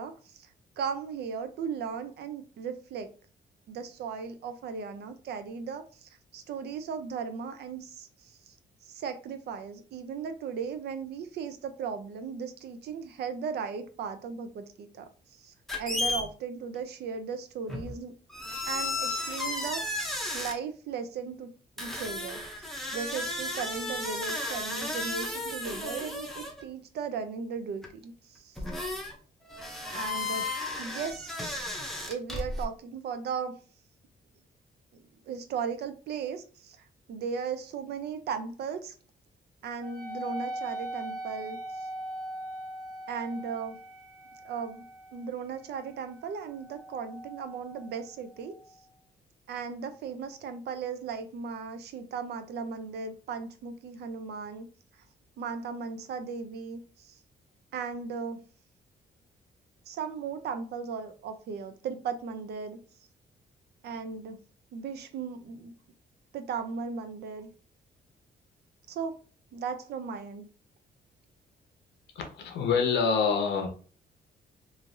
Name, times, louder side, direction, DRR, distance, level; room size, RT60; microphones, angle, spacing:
voice 1, 0.0-3.1 3.7-8.6 8.8-18.2 18.7-21.5 21.8-28.6 29.9-30.5 30.8-31.3 32.1-33.6 34.9-39.0 39.6-41.6 43.1-43.8 44.4-44.9 45.1-48.5 49.5-54.7 55.4-57.2 57.7-58.4 59.9-62.8 63.8-64.4 64.7-65.7 66.3-67.5 68.9-69.2 69.5-70.4, right 6 dB, 70° right, 9 dB, 0.5 m, -37 dB
sound 1, 15.7-16.3 17.7-18.0 18.3-20.5 21.8-26.6 27.8-27.9 28.6-29.1 29.5-32.7, left 2 dB, ahead, 0.6 m, -34 dB
Wind instrument woodwind instrument, 39.8-48.7, right 1 dB, 20° right, 1.0 m, -41 dB
voice 2, 72.1-73.7, left 5 dB, 90° left, 4 dB, 0.8 m, -26 dB
3.1 x 2.4 x 2.5 m, 0.39 s
cardioid pair, 140°, 18 cm